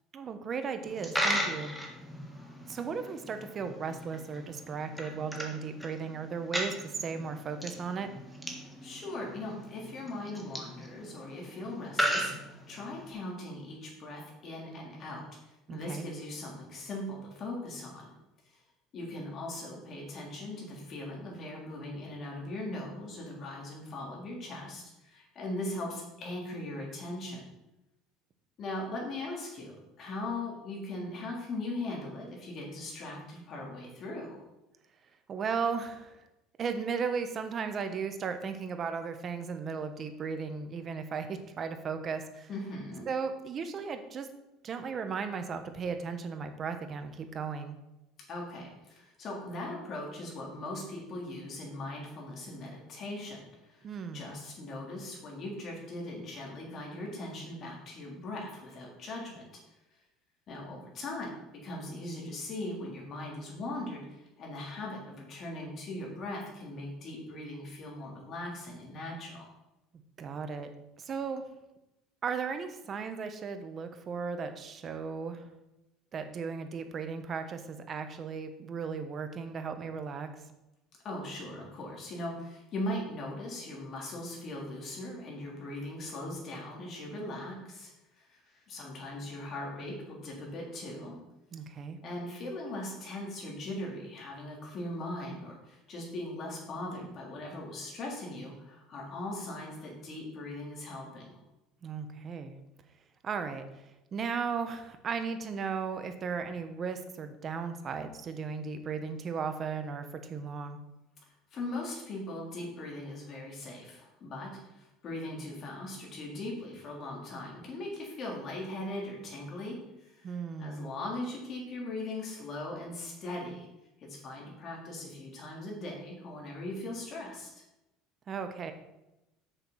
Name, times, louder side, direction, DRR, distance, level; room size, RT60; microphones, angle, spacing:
voice 1, 0.1-1.7 2.7-8.1 15.7-16.1 35.3-36.2 36.6-42.5 43.1-44.3 44.6-47.8 53.8-54.3 70.2-70.7 71.0-71.4 72.2-75.5 76.1-80.3 91.5-92.0 101.8-102.6 103.2-103.8 104.1-110.8 120.2-120.9 128.3-128.7, right 5 dB, 35° right, 8 dB, 1.1 m, -36 dB
Coin (dropping), 0.8-13.1, equal, ahead, 1.5 m, -37 dB
voice 2, 8.6-18.1 18.9-27.5 28.6-34.4 42.5-43.1 48.3-53.9 54.1-59.4 60.5-69.5 81.0-87.9 88.2-91.2 92.0-101.4 111.5-123.7 124.0-127.6, left 1 dB, 40° left, -2 dB, 3.3 m, -40 dB
6.8 x 6.6 x 5.8 m, 0.95 s
cardioid pair, 130°, 0 cm